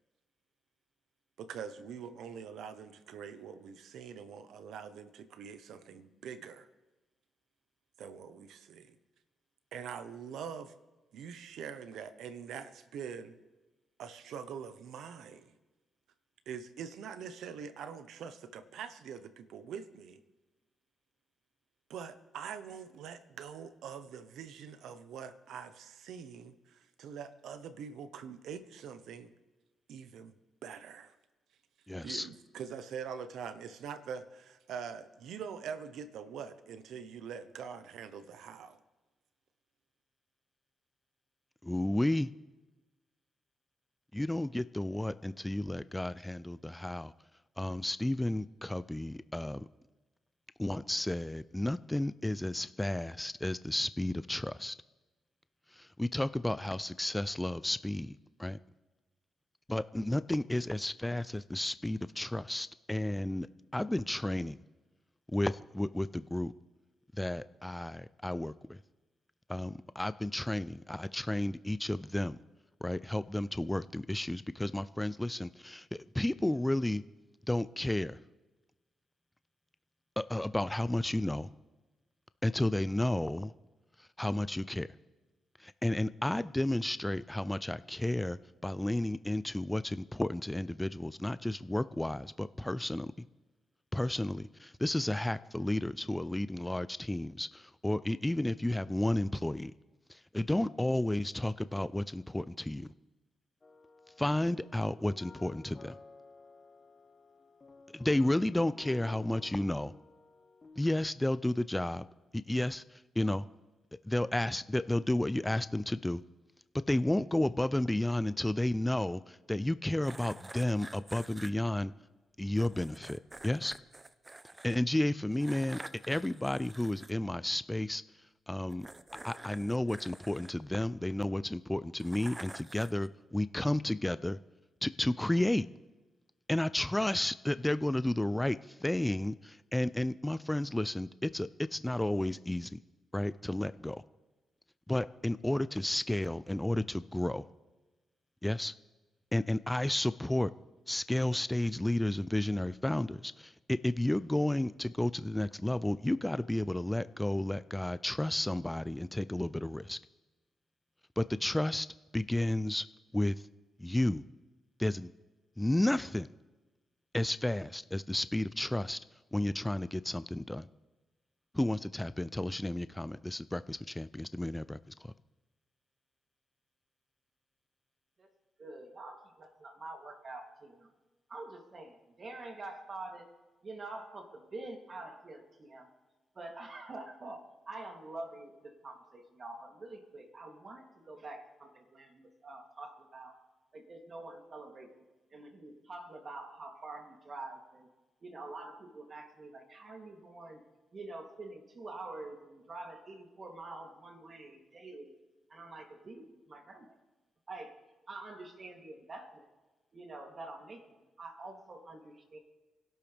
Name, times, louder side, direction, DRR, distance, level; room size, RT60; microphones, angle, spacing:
voice 1, 1.4-6.7 8.0-9.0 9.7-10.7 11.1-13.4 14.0-15.5 16.5-20.2 21.9-29.3 29.9-30.3 30.6-31.1 32.0-38.8, right 7 dB, 85° right, 11 dB, 1.0 m, -44 dB
voice 2, 31.9-32.3 41.6-42.3 44.1-47.1 47.6-49.7 50.6-54.8 55.7-58.6 59.7-63.5 63.7-64.6 65.3-66.5 67.1-68.8 69.5-72.4 72.8-77.0 77.5-78.2 80.2-81.5 82.4-83.5 84.0-84.9 85.6-93.1 93.9-99.7 100.1-102.9 104.2-105.9 107.9-109.9 110.8-112.1 112.3-113.4 114.0-116.2 116.9-121.9 122.4-123.8 124.6-125.8 126.1-128.0 128.5-128.9 129.2-134.4 134.8-135.7 136.5-142.8 143.1-144.0 144.9-147.4 148.4-148.7 149.3-150.5 150.9-160.0 161.2-161.9 162.1-162.9 163.1-163.3 163.8-164.2 164.8-165.1 165.6-166.3 167.1-169.0 169.3-170.7 171.5-175.1, left 1 dB, 10° left, 14 dB, 0.5 m, -32 dB
sound 1, 103.6-110.8, left 3 dB, 35° left, 1.1 m, -54 dB
sound 2, 120.0-121.5 122.6-124.8 125.4-127.1 128.7-131.1 132.0-133.1, right 2 dB, 25° right, 0.8 m, -48 dB
voice 3, 178.6-180.9 181.3-183.3 183.6-185.9 186.3-187.4 187.7-193.4 193.7-195.0 195.3-197.9 198.2-200.6 200.9-205.1 205.5-206.9 207.5-207.8 208.1-209.5 209.9-212.4, right 2 dB, 45° right, 2 dB, 3.0 m, -46 dB
27.5 x 12.0 x 3.5 m, 1.2 s
cardioid pair, 65°, 0 cm